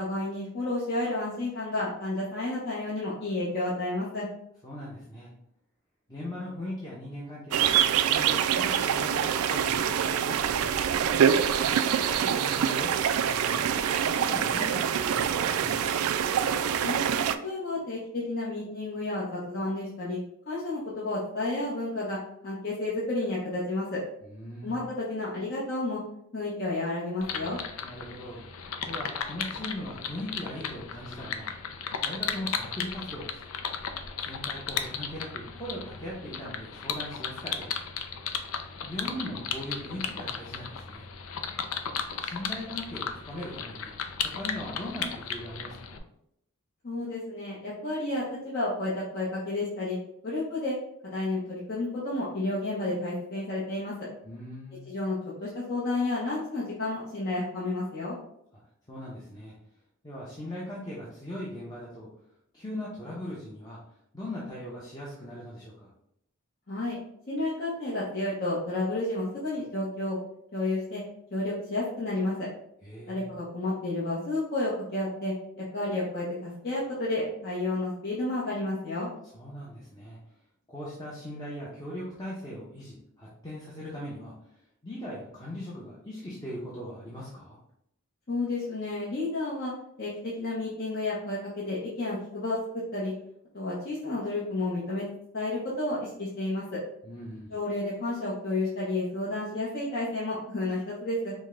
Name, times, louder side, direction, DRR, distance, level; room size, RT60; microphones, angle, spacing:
voice 1, 0.0-4.3 16.8-17.1 17.4-20.2 20.5-22.2 22.4-24.0 24.6-26.0 26.3-27.6 46.8-50.0 50.2-50.8 51.0-53.9 54.8-58.2 66.7-67.0 67.3-70.2 70.5-71.0 71.3-72.5 73.1-79.1 88.3-89.7 90.0-92.6 92.9-93.1 93.5-95.0 95.3-96.6 97.5-101.3, left 2 dB, 45° left, -7 dB, 0.9 m, -31 dB
voice 2, 4.6-5.3 6.1-7.7 8.0-10.7 11.8-13.7 14.1-16.1 24.2-24.8 27.8-28.4 28.9-31.5 32.0-33.4 34.2-37.9 38.8-41.0 42.2-43.9 44.3-46.0 54.2-54.9 58.9-59.5 60.0-62.1 62.5-63.8 64.1-65.9 72.8-73.3 79.3-80.2 80.7-84.3 84.8-87.6 97.0-97.5, left 1 dB, 20° left, -6 dB, 0.8 m, -39 dB
sound 1, 7.5-17.4, right 8 dB, 90° right, 0.3 m, -25 dB
sound 2, 27.2-46.0, left 6 dB, 80° left, 0.5 m, -35 dB
5.2 x 2.2 x 3.7 m, 0.76 s
head